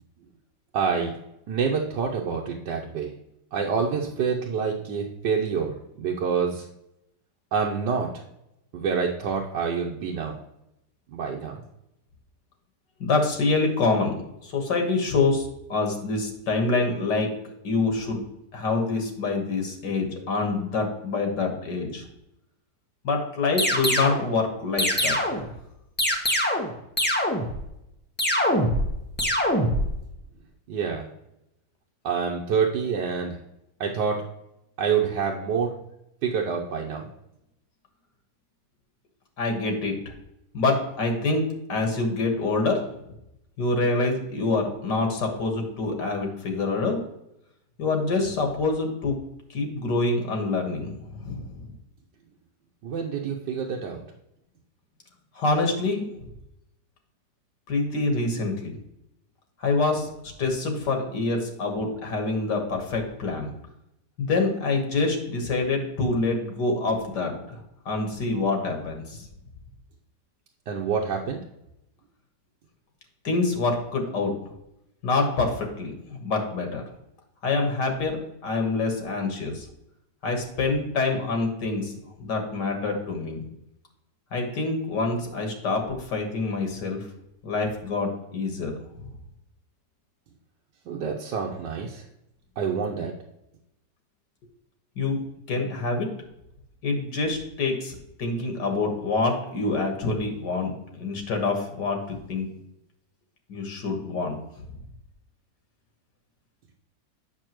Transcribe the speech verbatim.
I never thought about it that way. I always felt like a failure because I'm not where I thought I will be now, by now. That's really common. Society shows us this timeline like you should have this by this age and that by that age. But life does not work like that. Yeah, I'm thirty and I thought I would have more figured out by now. I get it. But I think as you get older, you realize you are not supposed to have it figured out. You are just supposed to keep growing and learning. When did you figure that out? Honestly, pretty recently. I was stressed for years about having the perfect plan. Then I just decided to let go of that and see what happens. And what happened? Things worked out, not perfectly, but better. I am happier, I am less anxious. I spend time on things that matter to me. I think once I stopped fighting myself, life got easier. Well, that sounds nice. I want that. You can have it. It just takes thinking about what you actually want instead of what you think you should want.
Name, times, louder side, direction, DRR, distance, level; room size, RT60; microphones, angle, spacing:
voice 1, 0.7-1.1 1.5-3.1 3.5-6.6 7.5-8.1 8.7-10.4 11.1-11.6 30.7-31.0 32.0-33.4 33.8-34.2 34.8-35.7 36.2-37.0 52.8-54.0 70.7-71.4 90.9-92.0 92.6-93.1, right 6 dB, 85° right, -1 dB, 1.4 m, -27 dB
voice 2, 13.0-14.1 14.4-18.2 18.5-22.0 23.0-25.5 39.4-40.0 40.5-42.8 43.6-47.0 47.8-49.2 49.5-51.6 55.3-56.1 57.7-58.8 59.6-60.1 60.4-63.5 64.2-69.3 73.2-74.3 75.0-76.8 77.4-79.7 80.2-81.9 82.2-83.4 84.3-87.0 87.4-88.7 95.0-95.2 95.5-96.1 96.8-102.5 103.5-104.4, left 3 dB, 80° left, 3 dB, 2.1 m, -26 dB
sound 1, 23.6-24.3 24.8-25.5 26.0-26.7 27.0-27.6 28.2-28.9 29.2-29.9, equal, 10° left, 0.7 m, -23 dB
8.2 x 6.7 x 3.0 m, 0.83 s
omnidirectional pair, 1.9 m